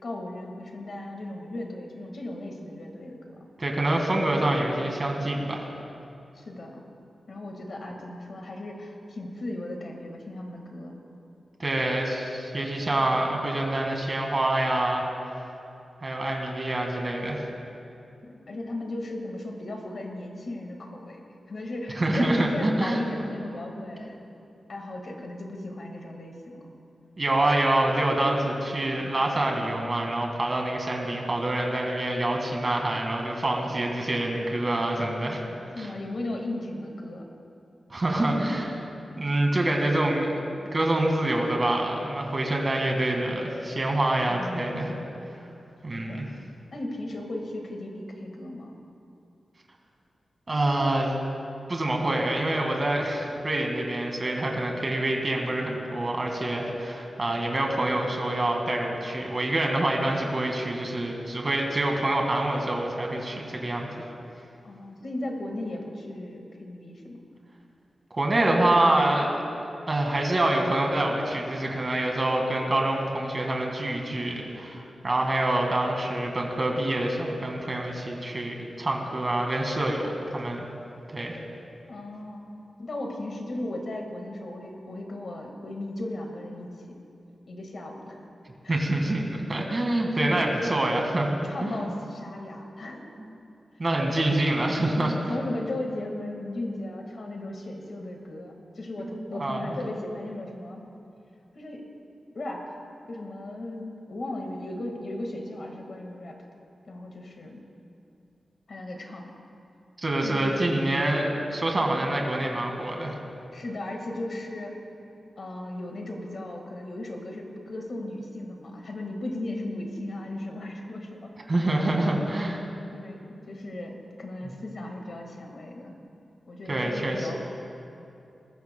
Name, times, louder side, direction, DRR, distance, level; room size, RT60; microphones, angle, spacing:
voice 1, 0.0-3.4 6.3-6.8 7.3-10.9 18.2-21.2 21.5-24.2 24.7-26.6 35.7-37.2 44.3-45.0 45.9-46.4 46.7-48.8 64.6-67.2 81.9-82.5 82.8-87.0 87.5-88.2 88.6-88.8 90.2-90.7 91.5-93.2 95.3-100.8 101.5-101.8 102.3-102.7 103.1-106.4 106.8-107.6 108.7-109.3 110.2-110.9 113.5-114.7 115.4-121.3 122.9-125.9 126.5-127.4, left 1 dB, 55° left, 2 dB, 1.7 m, -36 dB
voice 2, 3.6-5.7 11.6-15.0 16.0-17.5 21.9-23.0 23.9-24.1 27.2-35.4 35.8-35.9 37.9-38.8 39.2-40.4 40.7-44.9 45.8-46.3 50.5-51.2 51.7-64.0 68.1-69.3 69.9-80.7 81.1-81.4 88.7-89.2 89.5-91.3 91.6-92.0 93.8-95.1 99.0-99.8 110.0-113.2 121.5-122.6 126.7-127.4, right 1 dB, 35° right, 1 dB, 1.8 m, -26 dB
20.5 x 14.5 x 2.2 m, 2.7 s
wide cardioid pair, 130°, 0 cm